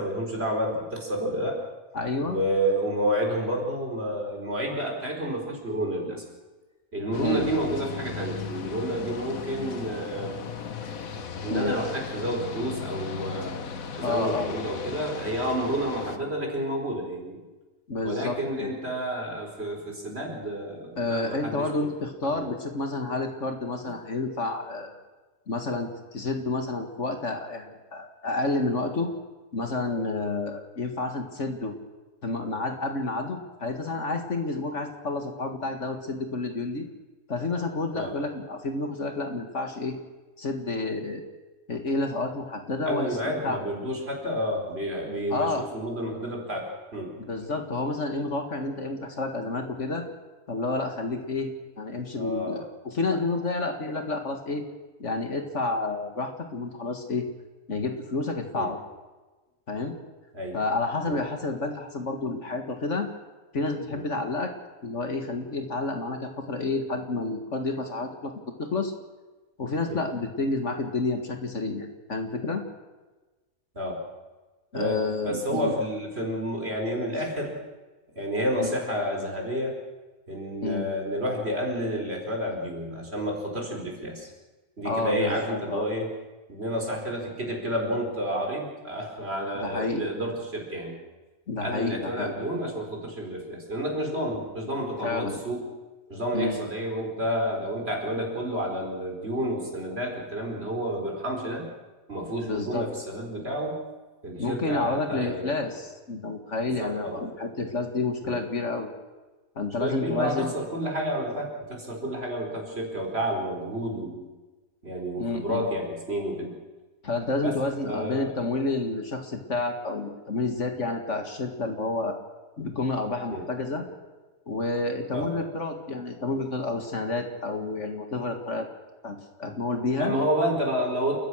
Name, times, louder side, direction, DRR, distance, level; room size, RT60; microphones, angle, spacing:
voice 1, 0.0-1.6 2.2-6.2 6.9-10.4 11.4-13.6 14.0-17.4 18.0-21.9 22.2-22.5 37.9-38.1 42.8-47.1 52.2-52.6 58.5-58.7 60.3-60.6 61.1-61.2 63.9-64.0 69.9-70.0 73.7-74.0 74.7-77.5 78.1-79.8 80.3-84.3 84.8-86.1 86.5-91.0 91.6-95.6 96.1-101.6 102.1-103.8 104.2-105.6 106.7-107.2 108.2-108.4 109.8-114.2 114.8-116.6 117.4-117.6 117.9-118.4 123.3-123.4 125.1-125.3 129.4-129.5 130.0-131.2, equal, 45° right, 1 dB, 4.8 m, -30 dB
voice 2, 1.9-2.4 7.2-7.5 11.5-11.8 14.0-14.5 17.9-18.7 21.0-25.0 25.5-29.1 29.5-31.8 32.2-36.9 37.3-40.0 40.4-41.2 41.7-43.6 45.3-45.7 47.3-50.0 50.5-51.5 51.8-54.6 55.0-57.3 57.7-58.8 59.7-60.0 60.5-63.1 63.5-64.5 64.8-68.3 68.6-68.9 69.6-72.6 74.7-75.7 78.6-78.7 80.6-80.9 84.8-85.8 89.6-90.0 91.5-92.3 95.0-95.4 96.3-96.6 102.5-102.9 104.4-108.9 109.6-110.5 115.2-115.7 117.0-122.2 122.6-123.9 124.5-128.7 129.0-130.2, left 3 dB, 55° left, 5 dB, 2.2 m, -30 dB
sound 1, 7.1-16.2, left 5 dB, 75° left, 1.6 m, -36 dB
29.0 x 14.5 x 6.4 m, 1.2 s
omnidirectional pair, 1.5 m